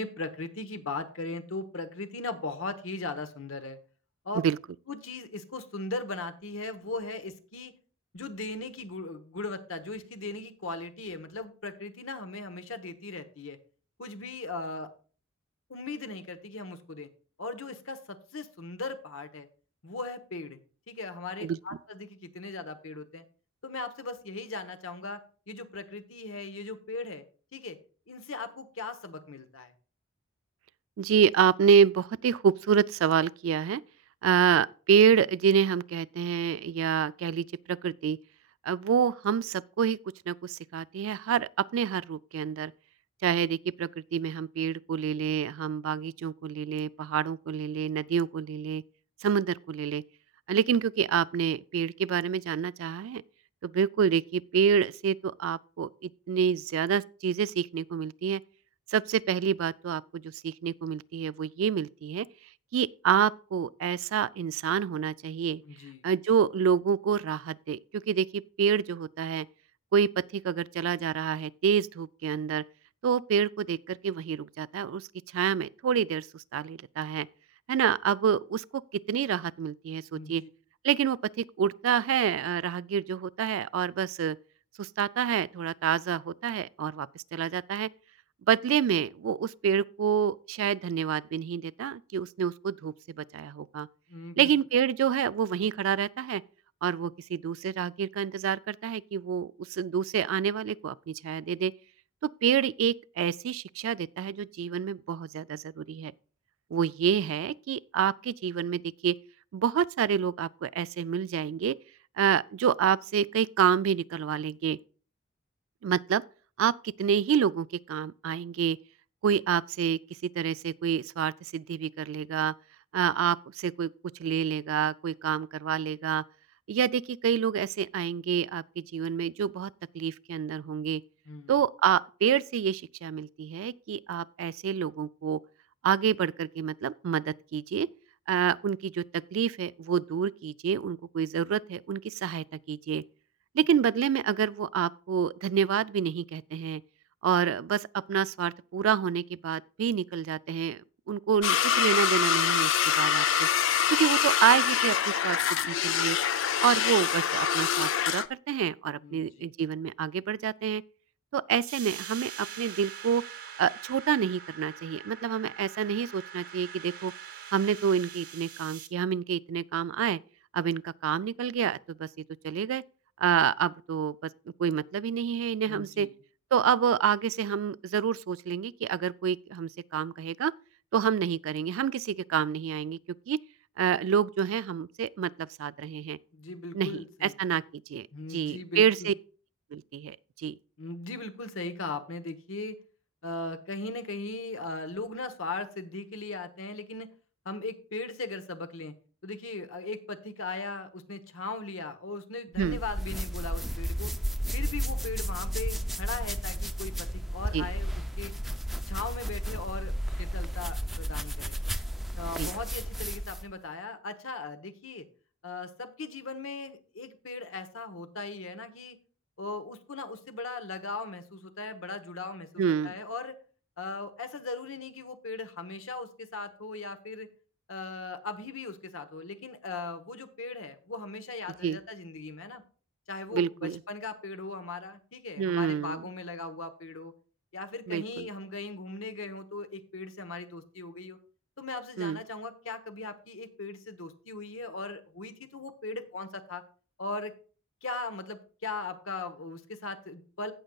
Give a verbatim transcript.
प्रकृति की बात करें तो प्रकृति ना बहुत ही ज़्यादा सुंदर है और बिल्कुल। जो चीज़ इसको सुंदर बनाती है वो है इसकी जो देने की गुण गुणवत्ता, जो इसकी देने की क्वालिटी है मतलब प्रकृति ना हमें हमेशा देती रहती है। कुछ भी अ, उम्मीद नहीं करती कि हम उसको दें और जो इसका सबसे सुंदर पार्ट है, वो है पेड़, ठीक है? हमारे बिल्कुल। आस-पास देखिए कितने ज़्यादा पेड़ होते हैं। तो मैं आपसे बस यही जानना चाहूँगा, ये जो प्रकृति है, ये जो पेड़ है, ठीक है? इनसे आपको क्या सबक मिलता है? जी, आपने बहुत ही खूबसूरत सवाल किया है। अ, पेड़ जिन्हें हम कहते हैं या कह लीजिए प्रकृति अ, वो हम सबको ही कुछ न कुछ सिखाती है हर अपने हर रूप के अंदर। चाहे देखिए प्रकृति में हम पेड़ को ले लें, हम बागीचों को ले लें, पहाड़ों को ले लें, नदियों को ले लें, समुद्र को ले लें। अ, लेकिन क्योंकि आपने पेड़ के बारे में जानना चाहा है, तो बिल्कुल देखिए पेड़ से तो आपको इतनी ज़्यादा चीज़ें सीखने को मिलती हैं। सबसे पहली बात तो आपको जो सीखने को मिलती है वो ये मिलती है कि आपको ऐसा इंसान होना चाहिए जी। अ, जो लोगों को राहत दे क्योंकि देखिए पेड़ जो होता है कोई पथिक अगर चला जा रहा है तेज धूप के अंदर तो वो पेड़ को देख कर के वहीं रुक जाता है और उसकी छाया में थोड़ी देर सुस्ता ले लेता है है ना अब उसको कितनी राहत मिलती है सोचिए जी। लेकिन वो पथिक उड़ता है अ, राहगीर जो होता है और बस सुस्ताता है थोड़ा ताज़ा होता है और वापस चला जाता है बदले में वो उस पेड़ को शायद धन्यवाद भी नहीं देता कि उसने उसको धूप से बचाया होगा। हुँ, लेकिन बिल्कुल। पेड़ जो है वो वहीं खड़ा रहता है और वो किसी दूसरे राहगीर का इंतज़ार करता है कि वो उस दूसरे आने वाले को अपनी छाया दे दे। तो पेड़ एक ऐसी शिक्षा देता है जो जीवन में बहुत ज़्यादा ज़रूरी है। वो ये है कि आपके जीवन में देखिए बहुत सारे लोग आपको ऐसे मिल जाएँगे अ, जो आपसे कई काम भी निकलवा लेंगे। मतलब आप कितने ही लोगों के काम आएँगे। कोई आपसे किसी तरह से कोई स्वार्थ सिद्धि भी कर लेगा अ, आपसे कोई कुछ ले लेगा, कोई काम करवा लेगा या देखिए कई लोग ऐसे आएँगे आपके जीवन में जो बहुत तकलीफ़ के अंदर होंगे। हुँ। तो अ, पेड़ से ये शिक्षा मिलती है कि आप ऐसे लोगों को आगे बढ़ कर के मतलब मदद कीजिए अ, उनकी जो तकलीफ़ है वो दूर कीजिए, उनको कोई ज़रूरत है उनकी सहायता कीजिए। लेकिन बदले में अगर वो आपको धन्यवाद भी नहीं कहते हैं और बस अपना स्वार्थ पूरा होने के बाद भी निकल जाते हैं, उनको न- कुछ लेना-देना नहीं है उसके बाद आपसे, क्योंकि वो तो आए ही थे अपनी स्वार्थ सिद्धि के लिए और वो बस अपना स्वार्थ पूरा करते हैं और अपने जी। जीवन में आगे बढ़ जाते हैं। तो ऐसे में हमें अपने दिल को अ, छोटा नहीं करना चाहिए, मतलब हमें ऐसा नहीं सोचना चाहिए कि देखो हमने तो इनके इतने काम किए, हम इनके इतने काम आए, अब इनका काम निकल गया तो बस ये तो चले गए। अ, अब तो बस कोई मतलब ही नहीं है इन्हें हमसे। जी। तो अब आगे से हम ज़रूर सोच लेंगे कि अगर कोई हमसे काम कहेगा, तो हम नहीं करेंगे, हम किसी के काम नहीं आएँगे क्योंकि अ, लोग जो हैं हमसे मतलब साध रहे हैं। जी, बिल्कुल नहीं, सही ऐसा ना कीजिए। हुँ, जी, जी, पेड़ से बिल्कुल। मिलती है। जी, हुँ, जी, बिल्कुल सही कहा आपने। देखिए अ, कहीं न कहीं अ, लोग ना स्वार्थ सिद्धि के लिए आते हैं, लेकिन हम एक पेड़ से अगर सबक लें, तो देखिए अ, एक पथिक आया, उसने छाँव लिया और उसने हुँ, धन्यवाद भी नहीं बोला उस पेड़ को, फिर भी वो पेड़ वहाँ पे खड़ा है ताकि कोई पथिक और जी, आए, उसके छाँव में बैठे और शीतलता प्रदान करे। अ, जी। बहुत ही अच्छी तरीके से आपने बताया। अच्छा अ, देखिए अ, सबके जीवन में एक पेड़ ऐसा होता ही है ना कि अ, उसको ना उससे बड़ा लगाव महसूस होता है, बड़ा जुड़ाव महसूस होता हुँ, है और अ, ऐसा ज़रूरी नहीं कि वो पेड़ हमेशा उसके साथ हो या फिर अ, अभी भी उसके साथ हो। लेकिन अ, वो जो पेड़ है, वो हमेशा याद रह जी, जाता है ज़िंदगी में, है ना? चाहे वो बिल्कुल। बचपन का पेड़ हो हमारा, ठीक है? हमारे बागों हुँ, में लगा हुआ पेड़ हो या फिर कहीं बिल्कुल। हम कहीं घूमने गए हों, तो एक पेड़ से हमारी दोस्ती हो गई हो। तो मैं आपसे हुँ। जानना चाहूँगा, क्या कभी आपकी एक पेड़ से दोस्ती हुई है और हुई थी, तो वो पेड़ कौन-सा था? और क्या मतलब क्या आपका उसके साथ पल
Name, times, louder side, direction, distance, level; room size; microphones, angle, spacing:
voice 1, 0.0-3.8 4.2-4.4 4.9-7.7 8.1-13.6 14.0-14.9 15.7-17.1 17.4-19.5 19.8-20.6 20.9-23.2 23.6-27.2 27.5-27.8 28.1-29.7 65.6-66.0 80.1-80.5 94.1-94.5 131.3-131.5 159.0-159.2 175.7-176.1 186.3-187.3 188.1-189.1 190.8-192.8 193.2-197.1 197.4-198.9 199.2-204.1 204.5-207.9 208.2-208.3 208.9-211.6 212.1-215.1 215.4-219.0 219.4-223.3 223.8-227.3 227.7-232.6 233.1-237.1 237.5-241.2 241.6-246.6 247.0-247.3 247.8-250.5, left 3 dB, 90° left, 1.1 m, -38 dB
voice 2, 31.0-33.8 34.2-38.2 38.6-40.0 40.3-42.7 43.2-48.8 49.2-50.0 50.5-53.2 53.6-58.4 58.9-62.3 62.7-65.6 66.0-69.5 69.9-72.6 73.0-75.1 75.3-77.3 77.7-80.4 80.8-84.4 84.8-87.9 88.5-93.9 94.4-96.4 96.8-101.7 102.4-106.1 106.7-109.2 109.5-111.8 112.2-114.8 115.8-116.2 116.6-118.8 119.2-120.0 120.3-122.5 122.9-123.9 124.2-126.2 126.7-131.0 131.5-135.4 135.8-137.9 138.3-143.0 143.5-146.8 147.2-150.8 151.1-153.5 153.9-155.4 155.7-156.2 156.6-160.8 161.3-163.2 163.6-167.1 167.5-170.2 170.5-172.1 172.4-172.8 173.2-174.3 174.6-176.1 176.5-180.5 180.9-183.0 183.3-183.4 183.8-186.2 186.7-187.6 187.9-189.1 189.7-190.2 190.4-190.5 202.6-202.8 207.5-207.7 212.4-212.5 222.6-223.0 231.6-231.8 233.3-233.8 235.4-236.0 237.9-238.3 242.0-242.2, right 8 dB, 85° right, 0.3 m, -27 dB
sound 1, 151.4-158.3, left 8 dB, 70° left, 0.5 m, -25 dB
sound 2, 161.7-168.9, right 8 dB, 45° right, 0.8 m, -44 dB
sound 3, 202.5-213.5, equal, ahead, 0.3 m, -33 dB
16.5 x 6.4 x 2.3 m
head